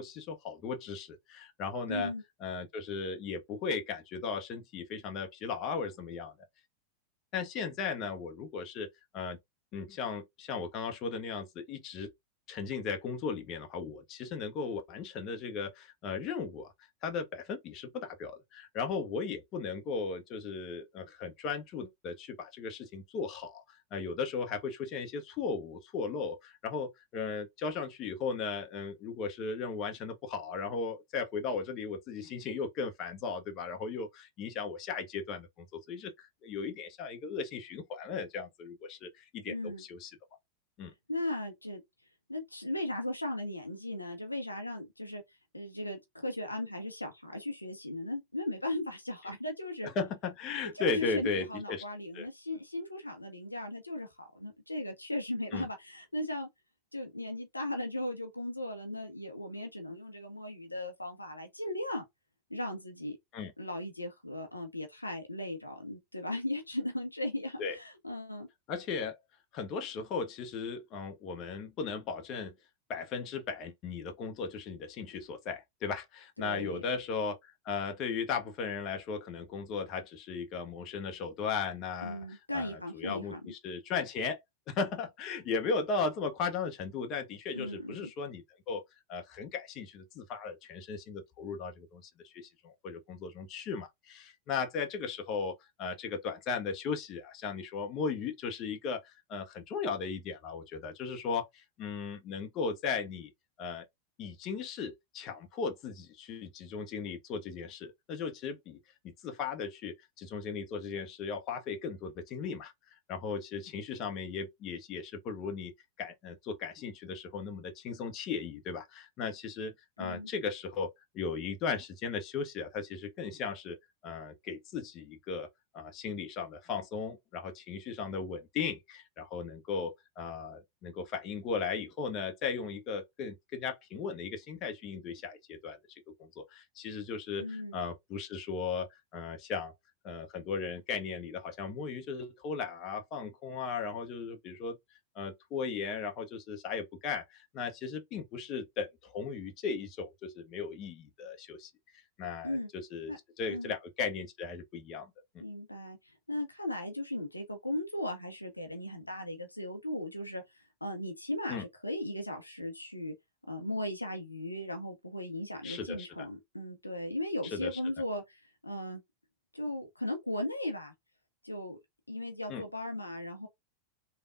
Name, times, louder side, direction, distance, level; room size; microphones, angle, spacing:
voice 1, 0.0-2.1 2.4-6.3 7.3-8.9 9.1-9.4 9.7-12.1 12.5-16.7 17.0-23.6 23.9-40.1 40.8-40.9 49.8-51.8 52.1-52.3 55.5-55.7 63.3-63.5 67.6-67.8 68.7-69.2 69.5-72.5 72.9-88.8 89.1-103.3 103.6-103.8 104.2-108.8 109.0-112.7 113.1-115.7 116.0-120.9 121.1-123.8 124.0-125.5 125.7-135.8 136.2-139.7 140.0-144.8 145.1-151.7 152.2-155.4 161.5-161.7 165.6-166.3 167.5-167.8 172.5-172.6, left 5 dB, 35° left, 0.7 m, -37 dB
voice 2, 1.9-2.2 39.5-39.8 41.1-41.8 42.3-45.2 45.5-49.9 50.8-54.1 54.3-56.5 56.9-62.0 62.5-63.2 63.6-68.5 76.4-76.8 82.0-83.4 87.5-88.1 120.0-120.3 137.4-137.8 152.4-152.7 153.1-153.2 153.5-153.7 155.4-156.0 156.3-160.4 160.8-163.1 163.5-169.0 169.5-170.9 171.4-171.8 172.1-173.5, left 1 dB, 85° left, 0.7 m, -37 dB
3.3 x 2.2 x 2.5 m
figure-of-eight pair, 90°, 0 cm